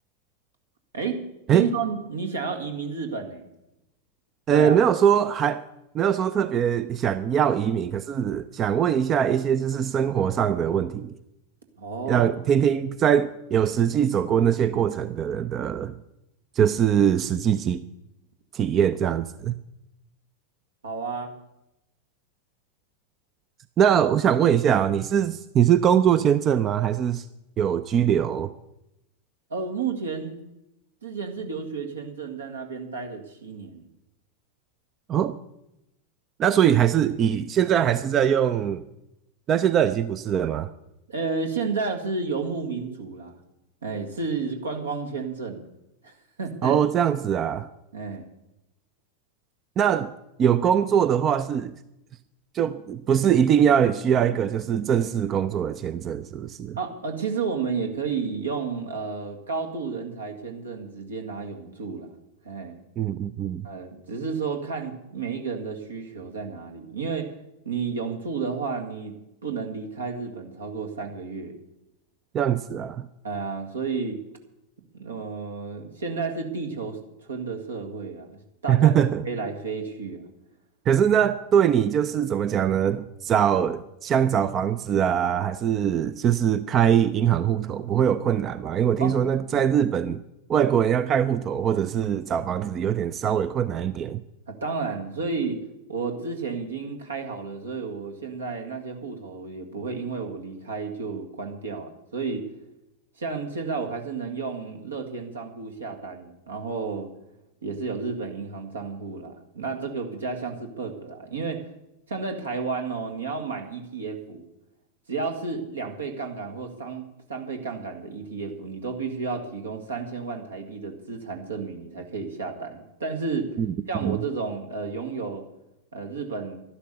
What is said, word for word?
哎，听哎，说你想要移民日本呢？对呃，没啊，有说还没有说特别想要移民，可是想问一下一些就是生活上的问题，哦，让听听在有实际走过那些过程的人的，就是实际体体验这样子。好啊，那我想问一下哦，你是你是工作签证吗？还是有居留？呃，目前之前是留学签证，在那边待了七年。哦，那所以还是以现在还是在用，那现在已经不是了吗？呃，现在是游牧民族啦，哎，是观光签证。哦，这样子啊。哎，那有工作的话是就不是一定要需要一个就是正式工作的签证，是不是？啊呃，其实我们也可以用呃高度人才签证直接拿永住啦，哎。嗯嗯嗯。呃，只是说看每一个人的需求在哪里，因为你永住的话，你不能离开日本超过三个月，这样子啊。呃，所以呃，现在是地球村的社会啊，大家都飞来飞去啊，可是那对你就是怎么讲呢？找像找房子啊，还是就是开银行户头，不会有困难吗？因为我听说那哦，在日本外国人要开户头或者是找房子有点稍微困难一点。啊，当然，所以我之前已经开好了，所以我现在那些户头也不会因为我离开就关掉了。所以像现在我还是能用乐天账户下单，然后也是有日本银行账户啦。那这个比较像是 bug 啦，因为像在台湾哦，你要买 E T F，只要是两倍杠杆或三三倍杠杆的 E T F，你都必须要提供三千万台币的资产证明，你才可以下单。但是嗯像我嗯。这种呃拥有呃日本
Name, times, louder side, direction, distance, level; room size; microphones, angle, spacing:
voice 1, 1.5-3.4 4.5-4.8 11.8-12.3 20.8-21.3 29.5-30.4 31.0-33.8 41.1-43.3 43.8-45.6 46.0-46.8 47.9-48.2 56.8-62.1 62.4-62.8 63.6-67.3 67.7-71.6 73.2-74.2 74.9-80.2 81.0-81.1 89.0-89.1 94.5-95.6 95.9-102.4 103.2-107.1 107.6-111.7 112.1-114.4 115.1-123.5 123.9-125.4 125.9-126.6, right 4 dB, 70° right, 2.0 m, -32 dB
voice 2, 4.5-5.6 5.9-11.1 12.1-15.9 16.5-17.8 18.5-19.6 23.8-27.3 27.6-28.5 35.1-35.4 36.4-38.8 39.5-40.7 46.6-47.7 49.8-50.1 50.4-51.7 52.5-56.8 63.0-63.7 72.3-73.1 78.7-79.3 80.9-90.2 90.5-94.2 123.6-123.7 124.0-124.2, right 9 dB, 30° right, 0.5 m, -22 dB
12.0 x 11.5 x 6.8 m
figure-of-eight pair, 90°, 0 cm